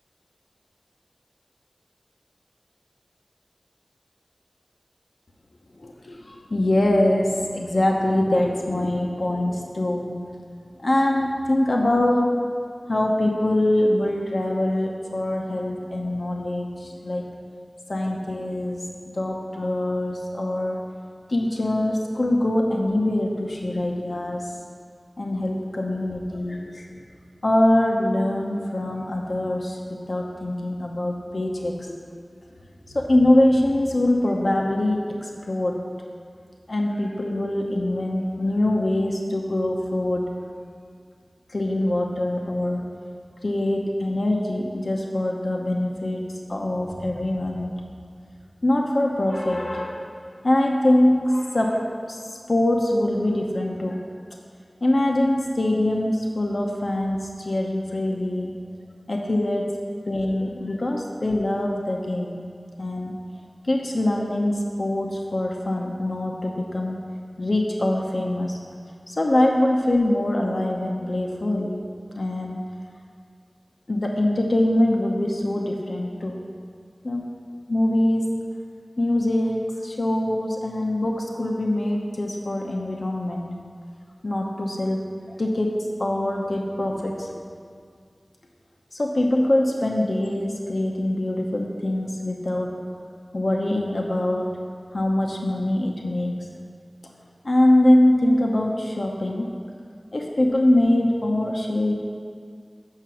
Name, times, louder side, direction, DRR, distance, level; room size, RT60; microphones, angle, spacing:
voice 1, 5.7-10.2 10.8-12.3 12.9-17.3 17.9-18.8 19.1-20.8 21.3-24.5 25.2-26.8 27.4-32.0 32.9-35.8 36.7-40.3 41.5-42.9 43.4-47.7 48.6-50.1 50.4-52.2 52.5-54.0 54.8-58.6 59.1-59.8 60.1-62.4 62.8-63.2 63.6-67.0 67.4-68.6 69.1-71.8 72.2-72.6 73.9-76.4 77.0-77.3 77.7-78.3 79.0-83.5 84.2-87.3 88.9-92.8 93.3-94.5 94.9-96.4 97.4-99.5 100.1-101.9, left 1 dB, 70° left, 0 dB, 0.8 m, -23 dB
7.5 x 5.7 x 6.2 m, 2.1 s
wide cardioid pair, 55°, 0 cm